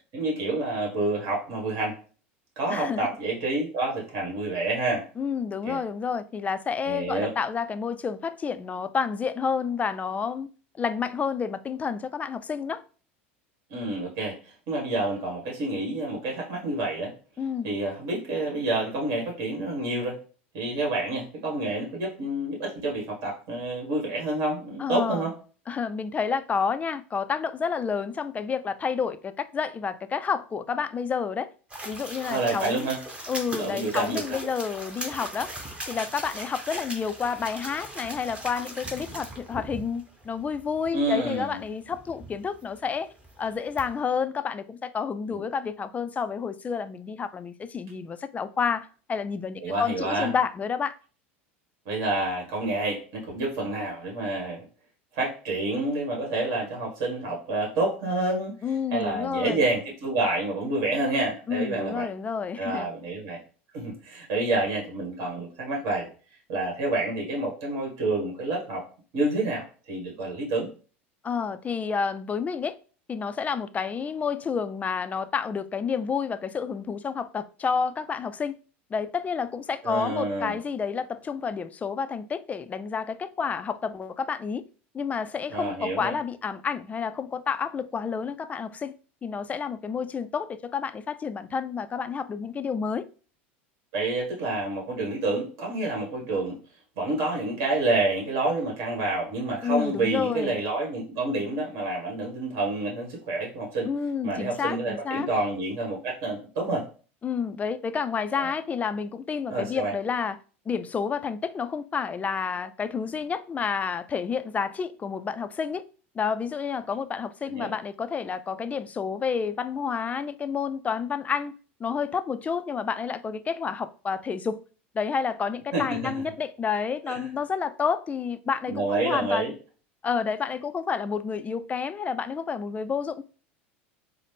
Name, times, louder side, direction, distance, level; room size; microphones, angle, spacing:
voice 1, 0.1-1.9 2.6-5.0 5.6-5.8 6.8-7.3 13.7-17.1 17.6-20.2 20.5-25.3 32.3-33.0 33.6-34.4 40.9-41.6 45.3-45.4 49.6-50.3 51.8-54.6 55.1-58.5 58.9-62.1 62.6-63.4 63.7-66.1 66.5-68.8 69.1-70.7 79.8-80.5 85.5-86.1 93.9-96.6 97.0-103.9 104.2-106.8 108.3-108.5 109.5-109.9 117.5-117.7 125.7-126.1 127.1-127.2 128.7-129.5, right 2 dB, 55° right, 1.6 m, -28 dB
voice 2, 2.7-3.1 5.2-10.5 10.8-12.8 17.4-17.7 24.8-25.3 25.7-31.5 31.8-32.9 33.3-35.5 35.9-51.0 58.6-59.6 61.5-62.9 71.2-72.7 73.1-78.6 78.9-84.6 84.9-88.9 89.2-93.0 99.6-100.6 103.9-105.3 107.2-110.4 110.7-115.8 116.2-121.5 121.8-124.6 124.9-129.5 130.0-133.2, left 6 dB, 20° left, 0.3 m, -30 dB
sound 1, 31.7-44.1, right 1 dB, 15° right, 0.9 m, -40 dB
3.9 x 2.0 x 3.4 m
hypercardioid pair, 95°, 7 cm